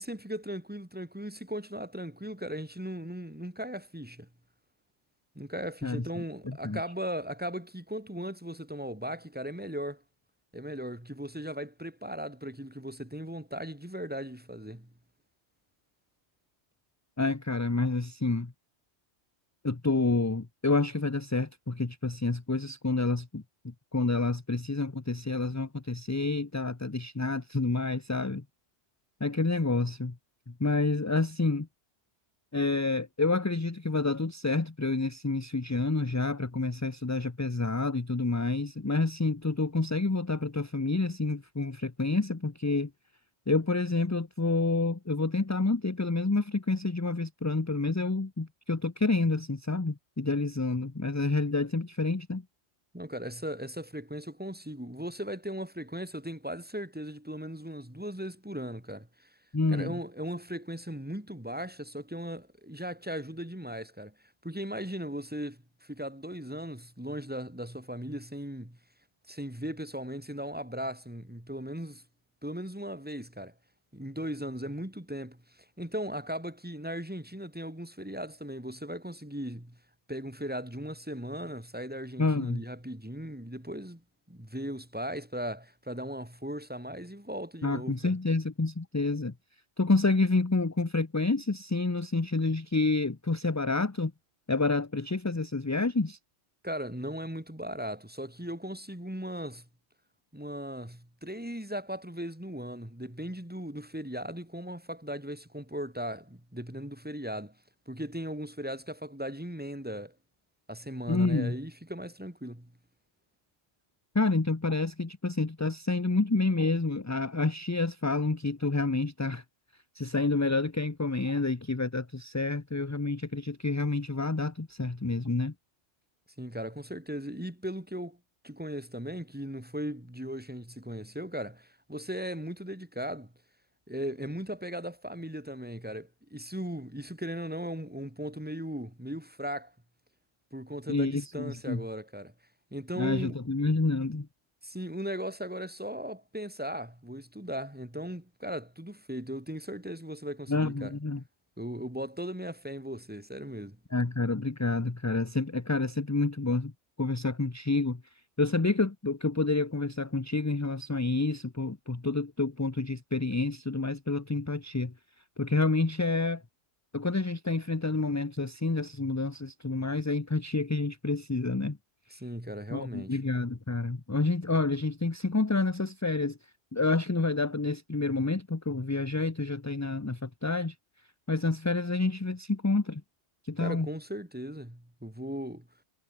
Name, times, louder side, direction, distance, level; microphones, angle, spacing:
voice 1, 0.0-4.3 5.3-10.0 10.5-14.9 52.9-59.3 59.7-64.1 64.4-68.8 69.3-72.0 72.4-73.5 73.9-79.8 80.1-84.0 84.3-88.2 96.6-99.7 100.3-107.6 107.9-110.1 110.7-112.7 126.4-128.2 128.4-133.3 133.9-139.7 140.5-142.3 142.7-143.4 144.6-151.0 151.6-153.8 172.1-173.2 183.6-185.7, equal, 10° right, 2.6 m, -38 dB
voice 2, 6.4-6.8 17.2-18.5 19.6-28.4 29.2-30.1 30.5-31.7 32.5-42.9 43.5-52.4 59.5-59.9 82.2-82.6 87.6-89.3 89.8-94.1 94.5-96.2 111.1-111.6 114.1-119.4 119.9-125.5 140.9-141.8 143.0-144.3 150.5-151.2 153.9-156.7 157.0-158.0 158.4-164.9 165.4-166.4 166.9-171.8 172.7-176.4 176.7-180.7 181.3-183.0 183.4-183.9, left 3 dB, 15° left, 0.7 m, -28 dB
omnidirectional pair, 1.2 m